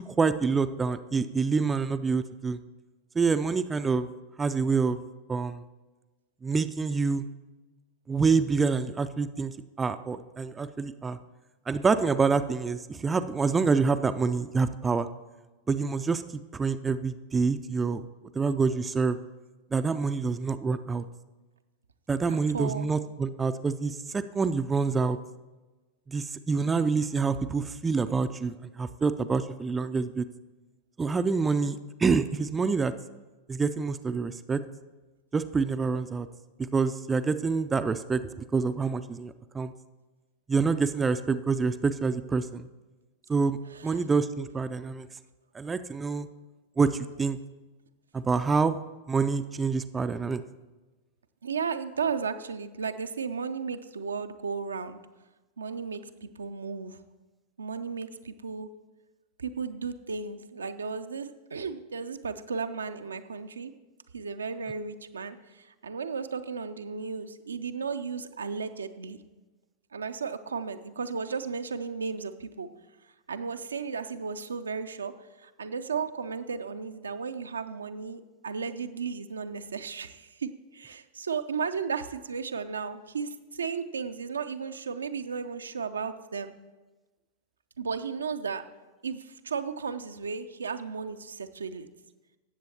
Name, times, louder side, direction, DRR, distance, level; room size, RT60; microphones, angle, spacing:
voice 1, 0.0-2.6 3.2-4.1 4.4-5.0 5.3-5.6 6.4-7.2 8.1-9.5 9.8-11.2 11.7-15.1 15.7-16.2 16.5-18.0 18.3-19.2 19.7-21.0 22.1-25.2 26.1-30.2 31.0-32.9 33.5-34.6 35.3-36.3 36.7-38.2 38.5-39.7 40.5-42.7 43.3-45.1 45.5-46.3 46.8-47.4 48.1-48.8 49.1-50.4, right 4 dB, 15° right, 10 dB, 0.4 m, -27 dB
voice 2, 22.3-22.9 43.7-43.9 51.4-55.0 55.6-57.0 57.6-58.7 59.4-63.7 64.1-69.2 69.9-72.7 73.3-75.1 75.4-86.5 87.8-88.6 89.0-91.9, right 5 dB, 70° right, 9 dB, 0.5 m, -34 dB
17.0 x 7.5 x 2.8 m, 1.2 s
figure-of-eight pair, 90°, 0 cm